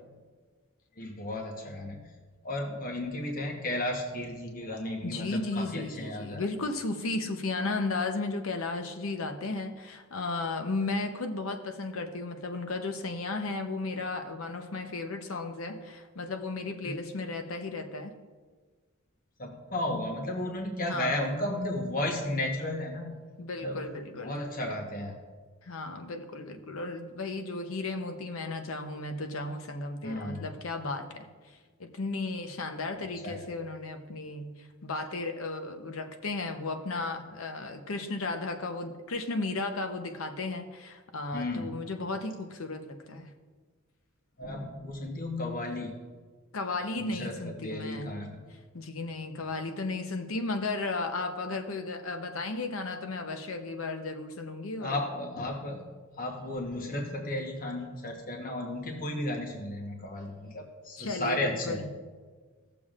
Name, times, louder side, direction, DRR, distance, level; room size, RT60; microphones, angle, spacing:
voice 1, 1.0-2.1 2.4-6.4 16.8-17.1 19.4-23.2 23.6-23.8 24.2-25.1 30.0-30.5 32.8-33.4 41.3-41.7 44.4-45.9 47.0-47.4 47.6-48.4 54.8-55.8 56.2-61.8, left 1 dB, 40° left, 1 dB, 1.1 m, -34 dB
voice 2, 5.0-18.2 20.9-21.2 23.4-24.4 25.7-31.3 31.8-43.3 46.5-48.1 48.7-55.0 61.0-61.8, left 3 dB, 70° left, 6 dB, 0.8 m, -34 dB
16.5 x 6.9 x 2.4 m, 1.4 s
head